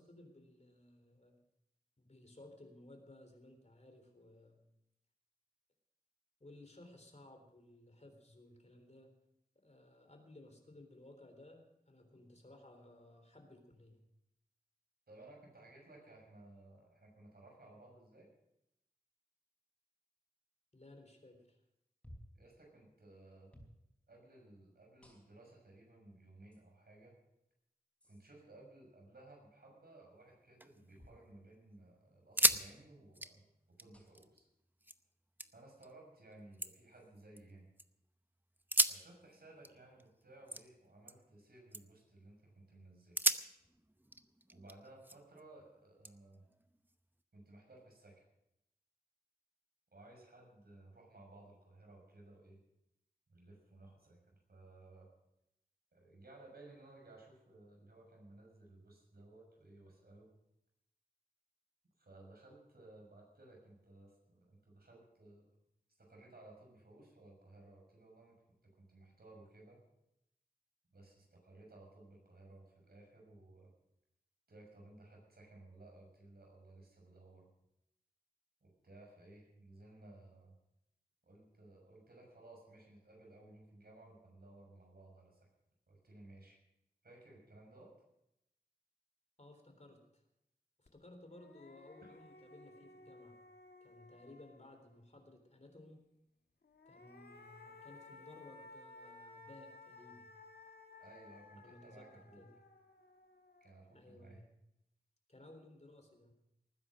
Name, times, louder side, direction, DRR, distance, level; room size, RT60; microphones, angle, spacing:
voice 1, 0.0-1.3 2.0-4.6 6.4-9.1 9.6-14.0 20.7-21.6 89.4-90.2 90.8-93.4 93.8-96.0 96.9-100.3 101.6-102.5 103.9-104.5 105.3-106.3, left 1 dB, 45° left, 4 dB, 3.6 m, -58 dB
voice 2, 15.1-18.3 22.3-23.5 24.1-27.2 28.0-33.4 33.8-34.5 35.5-37.7 38.9-43.2 44.5-46.4 47.3-48.2 49.9-52.6 53.3-55.1 55.9-60.3 62.0-65.5 66.0-68.4 68.6-69.8 70.9-73.7 74.5-77.4 78.6-80.6 81.2-85.5 85.9-86.6 87.0-87.9 92.0-92.1 101.0-102.4 103.6-104.4, right 2 dB, 75° right, 0 dB, 6.3 m, -58 dB
sound 1, 22.0-22.4 23.5-23.8 25.0-25.5 26.5-26.6 28.0-28.2 30.9-31.2 32.4-32.7 33.9-34.3 35.4-35.5 36.9-37.1, equal, 5° left, 5.1 m, -58 dB
sound 2, 30.3-31.4 31.7-31.8 32.2-32.7 32.9-35.0 35.4-35.9 36.3-37.8 38.6-41.4 41.7-42.1 42.6-42.7 43.1-45.4 46.0-47.2, right 1 dB, 10° right, 0.8 m, -37 dB
sound 3, 90.9-91.0 91.3-95.0 96.6-103.9, left 3 dB, 90° left, 1.4 m, -58 dB
19.5 x 9.8 x 6.4 m, 0.82 s
wide cardioid pair, 65°, 16 cm